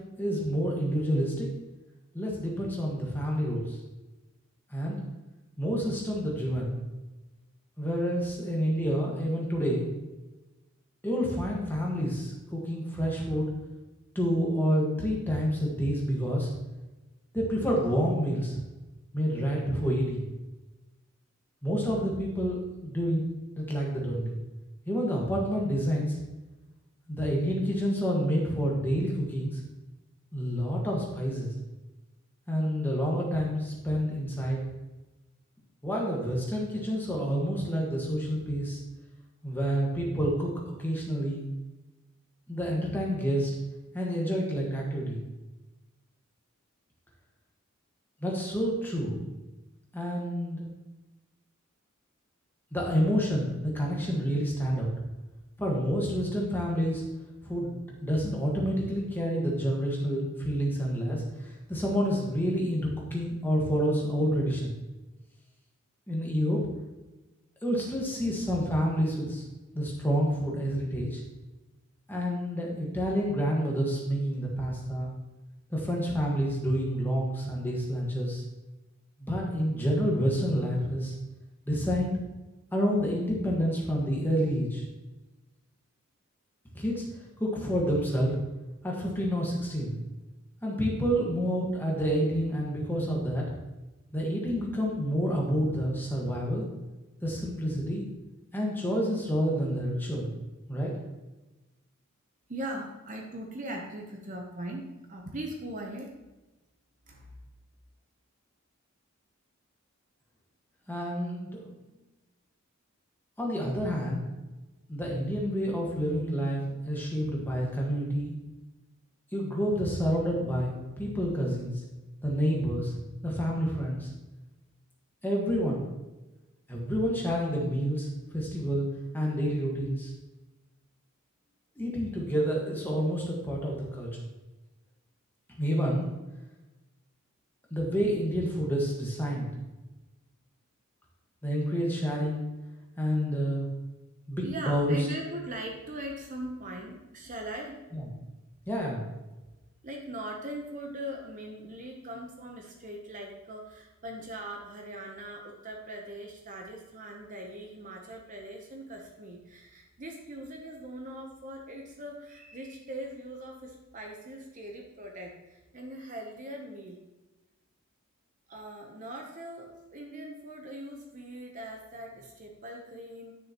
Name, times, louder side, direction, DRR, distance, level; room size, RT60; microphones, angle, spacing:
voice 1, 0.0-1.5 2.1-3.8 4.7-5.0 5.6-6.8 7.8-9.9 11.0-13.5 14.1-16.5 17.3-18.6 19.1-20.3 21.6-23.2 23.6-24.3 24.9-26.2 27.1-29.6 30.3-31.5 32.5-34.6 35.8-38.8 39.4-40.5 40.8-41.4 42.5-43.5 43.9-45.2 48.2-49.2 49.9-50.7 52.7-54.9 55.6-57.0 57.4-64.7 66.1-66.6 67.6-69.4 69.7-71.2 72.1-75.1 75.7-78.4 79.2-81.1 81.7-82.1 82.7-84.8 86.7-87.1 87.4-88.4 88.8-90.0 90.6-93.4 94.1-96.6 97.2-98.0 98.5-100.3 100.7-100.9 110.9-111.7 113.4-114.3 114.9-118.3 119.3-121.8 122.2-123.0 123.2-124.1 125.2-125.8 126.7-128.9 129.1-130.1 131.8-134.1 135.6-136.1 137.7-139.5 141.4-142.4 143.0-143.7 144.3-145.1 147.9-148.1 148.7-149.0, equal, 10° left, -3 dB, 1.4 m, -28 dB
voice 2, 102.5-106.1 107.1-107.3 144.4-147.7 149.8-167.0 168.5-173.4, right 1 dB, 35° right, 1 dB, 0.8 m, -40 dB
9.9 x 6.3 x 2.9 m, 1.1 s
head